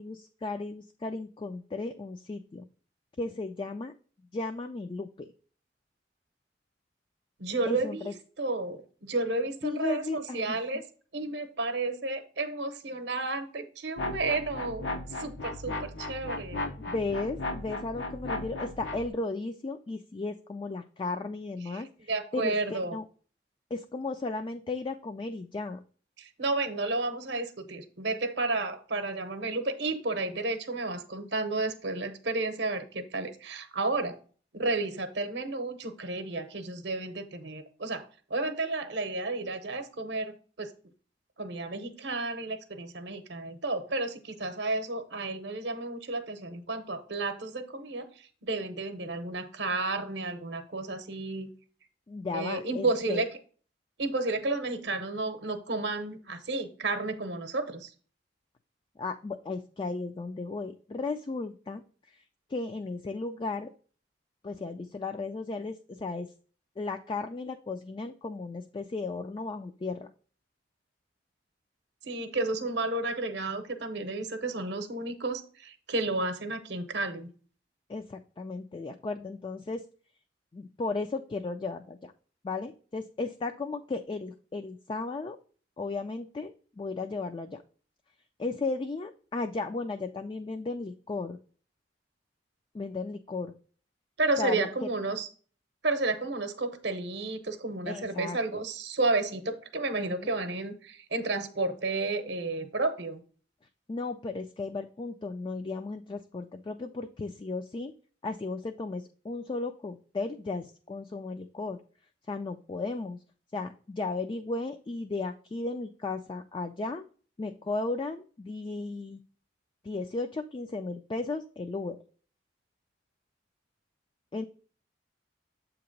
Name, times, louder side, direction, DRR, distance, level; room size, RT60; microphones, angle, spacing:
voice 1, 0.0-2.6 3.2-3.9 4.3-5.3 7.7-8.1 9.6-10.8 16.9-23.0 23.7-25.8 52.1-53.2 59.0-62.2 62.5-63.7 64.4-66.3 66.8-70.1 77.9-79.8 80.5-82.1 82.4-85.4 85.8-87.6 88.4-91.4 92.7-93.5 94.4-94.9 97.9-98.4 100.2-100.4 103.9-107.9 108.2-111.8 112.3-113.2 113.5-117.0 117.4-119.2 119.8-122.0 124.3-124.5, left 3 dB, 25° left, 6 dB, 0.3 m, -35 dB
voice 2, 7.4-8.1 8.4-10.8 11.1-14.9 15.1-16.6 21.7-23.0 26.2-34.2 34.5-40.7 41.4-48.1 48.4-51.5 52.3-53.3 54.0-57.9 72.0-77.3 94.2-95.3 95.8-103.2, right 2 dB, 65° right, 8 dB, 0.7 m, -32 dB
sound 1, 14.0-19.1, left 2 dB, 70° left, 0.7 m, -36 dB
7.5 x 2.9 x 5.1 m, 0.41 s
head